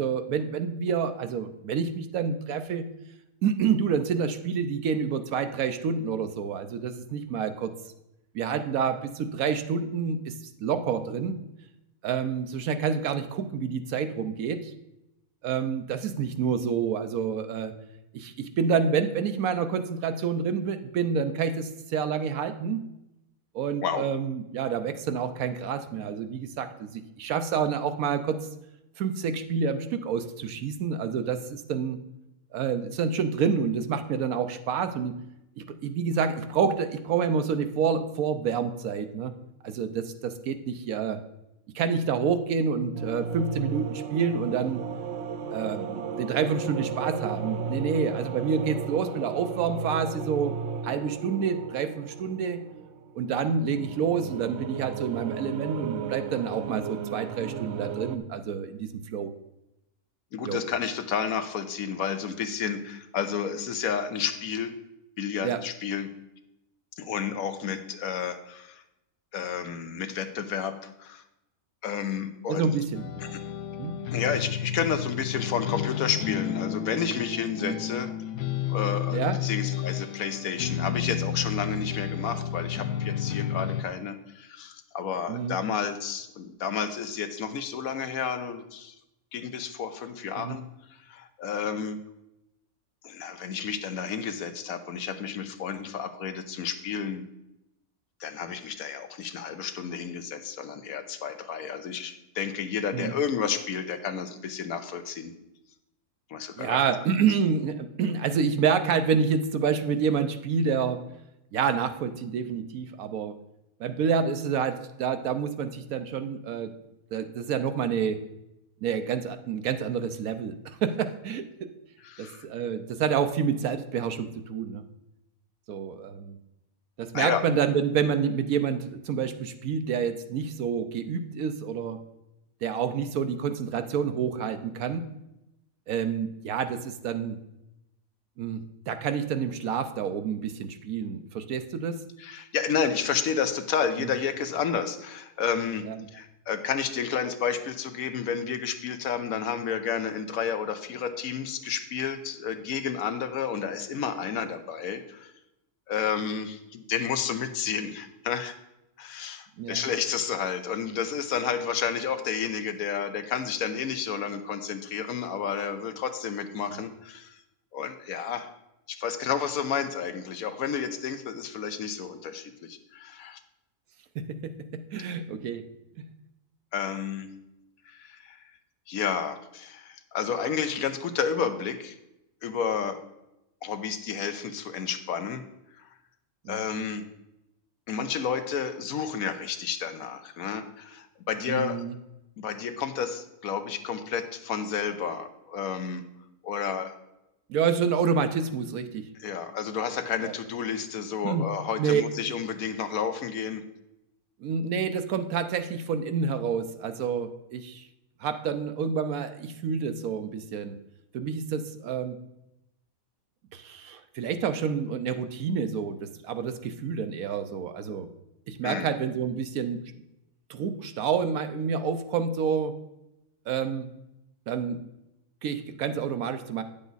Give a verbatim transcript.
So, wenn wenn wir also, wenn ich mich dann treffe, du, dann sind das Spiele, die gehen über zwei, drei Stunden oder so. Also, das ist nicht mal kurz. Wir halten da bis zu drei Stunden ist locker drin. Ähm, so schnell kannst du gar nicht gucken, wie die Zeit rumgeht. Ähm, das ist nicht nur so. Also, äh, ich ich bin dann wenn wenn ich in meiner Konzentration drin bi bin, dann kann ich das sehr lange halten und, Wow. ähm, ja, da wächst dann auch kein Gras mehr. Also, wie gesagt, also, ich ich schaffe es dann auch mal kurz fünf, sechs Spiele am Stück auszuschießen. Also, das ist dann äh, ist dann schon drin und das macht mir dann auch Spaß und ich ich wie gesagt, ich brauche da ich brauche immer so eine Vor Vorwärmzeit, ne? Also, das das geht nicht, äh ich kann nicht da hochgehen und, äh, fünfzehn Minuten spielen und dann, ähm, 'ne Dreiviertelstunde Spaß haben. Ne, ne, also, bei mir geht's los mit der Aufwärmphase, so halbe Stunde, Dreiviertelstunde und dann lege ich los und dann bin ich halt so in meinem Element und bleibe dann auch mal so zwei, drei Stunden da drin, also, in diesem Flow. Gut, das So. kann ich total nachvollziehen, weil so 'n bisschen also, es ist ja 'n Spiel, Billard Ja. spielen und auch mit, äh, ähm mit Wettbewerb. Ähm, Ja, so 'n und bisschen. Mhm. ja, ich ich kenne das so 'n bisschen von Computerspielen. Also, wenn ich mich hinsetze, äh, Ja. beziehungsweise Playstation, habe ich jetzt auch schon lange nicht mehr gemacht, weil ich habe jetzt hier grade keine. Aber Mhm. damals und damals ist jetzt noch nicht so lange her, das ging bis vor fünf Jahren. Mhm. Ähm, na, wenn ich mich dann da hingesetzt habe und ich habe mich mit Freunden verabredet zum Spielen, dann habe ich mich da ja auch nicht 'ne halbe Stunde hingesetzt, sondern eher zwei, drei. Also, ich denke, jeder, der Mhm. irgendwas spielt, der kann das 'n bisschen nachvollziehen, was du da gerade Ja, gesagt hast. also, ich merke halt, wenn ich jetzt zum Beispiel mit jemand spiele, der ja, nachvollziehen definitiv, aber beim Billard ist es halt da da muss man sich dann schon, äh da das ist ja noch mal 'ne 'ne ganz a 'n ganz anderes Level. Das äh, das hat ja auch viel mit Selbstbeherrschung zu tun, ne? So, ähm, das Ah merkt ja. man dann, wenn wenn man mit jemand zum Beispiel spielt, der jetzt nicht so geübt ist oder der auch nicht so die Konzentration hochhalten kann. Ähm, ja, das ist dann hm, da kann ich dann im Schlaf da oben 'n bisschen spielen. Verstehst du das? Ja, nein, ich verstehe das total. Jeder Mhm. Jack ist anders. Ähm, Ja. äh, kann ich dir 'n kleines Beispiel zu geben? Wenn wir gespielt haben, dann haben wir gerne in Dreier oder Viererteams gespielt, äh, gegen andere und da ist immer einer dabei, ähm, den musst du mitziehen, ne? Der Ja. Schlechteste halt. Und das ist dann halt wahrscheinlich auch derjenige, der der kann sich dann eh nicht so lange konzentrieren, aber er will trotzdem mitmachen. Und ja, ich weiß genau, was du meinst eigentlich, auch wenn du jetzt denkst, das ist vielleicht nicht so unterschiedlich. Okay. Ähm ja, also, eigentlich 'n ganz guter Überblick über Hobbys, die helfen zu entspannen. Mhm. Ähm, manche Leute suchen ja richtig danach, ne? Bei dir Mhm. bei dir kommt das, glaube ich, komplett von selber, ähm, oder Ja, ist so 'n Automatismus, richtig. Ja, also, du hast ja keine Ja. To-do-Liste so: „Äh, heute Ne. muss ich unbedingt noch laufen gehen.“ Hm, ne, das kommt tatsächlich von innen heraus. Also, ich habe dann irgendwann mal ich fühle das so 'n bisschen. Für mich ist das, ähm vielleicht auch schon 'ne Routine so, das aber das Gefühl dann eher so. Also, ich merke Mhm. halt, wenn so 'n bisschen Sch Druck, Stau in mei in mir aufkommt so, ähm, dann gehe ich ganz automatisch zu mei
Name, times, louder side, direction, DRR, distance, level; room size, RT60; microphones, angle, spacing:
voice 1, 0.0-2.9 3.4-7.7 8.3-10.3 10.6-11.4 12.0-14.7 15.4-17.7 18.1-22.9 23.5-28.4 29.0-32.0 32.5-35.2 35.6-39.3 39.6-41.2 41.7-44.8 45.5-50.6 50.8-52.6 53.1-59.3 60.4-60.6 65.4-65.6 72.5-73.3 73.8-74.0 77.6-77.7 79.1-79.4 85.3-85.6 90.4-90.6 102.9-103.1 106.6-111.0 111.5-113.4 113.8-116.7 117.1-118.2 118.8-121.5 122.2-124.8 125.7-126.4 127.0-132.0 132.6-135.1 135.9-137.4 138.4-142.0 144.0-144.1 145.9-146.0 159.6-159.9 166.7-166.8 174.1-175.6 176.0-176.1 186.4-186.6 191.5-191.9 197.5-199.1 200.2-200.3 201.2-201.5 201.8-202.0 204.4-207.8 208.2-210.8 211.1-212.2 213.5-218.1 218.5-219.8 220.5-222.7 223.5-223.9 224.5-224.9 225.4-226.6, right 6 dB, 85° right, 9 dB, 1.2 m, -28 dB
sound 1, 42.9-58.2, right 6 dB, 60° right, 0.7 m, -35 dB
voice 2, 60.3-64.7 65.2-66.1 67.0-68.8 69.3-71.2 71.8-72.8 73.3-73.4 74.1-78.1 78.7-88.9 89.3-90.6 91.1-92.0 93.0-97.2 98.2-105.3 106.3-106.8 122.0-122.4 127.1-127.4 142.2-145.9 146.1-155.3 155.9-158.5 159.0-167.4 167.7-168.5 168.9-173.4 176.7-177.3 177.9-178.4 178.9-181.9 182.4-183.0 183.6-185.4 185.8-185.9 186.5-187.0 187.9-191.8 192.4-196.0 196.4-196.9 199.2-203.6 218.6-218.9, left 7 dB, 85° left, 9 dB, 1.2 m, -31 dB
sound 2, 73.0-83.8, left 10 dB, 65° left, 0.8 m, -31 dB
9.3 x 7.1 x 4.0 m, 0.88 s
omnidirectional pair, 1.5 m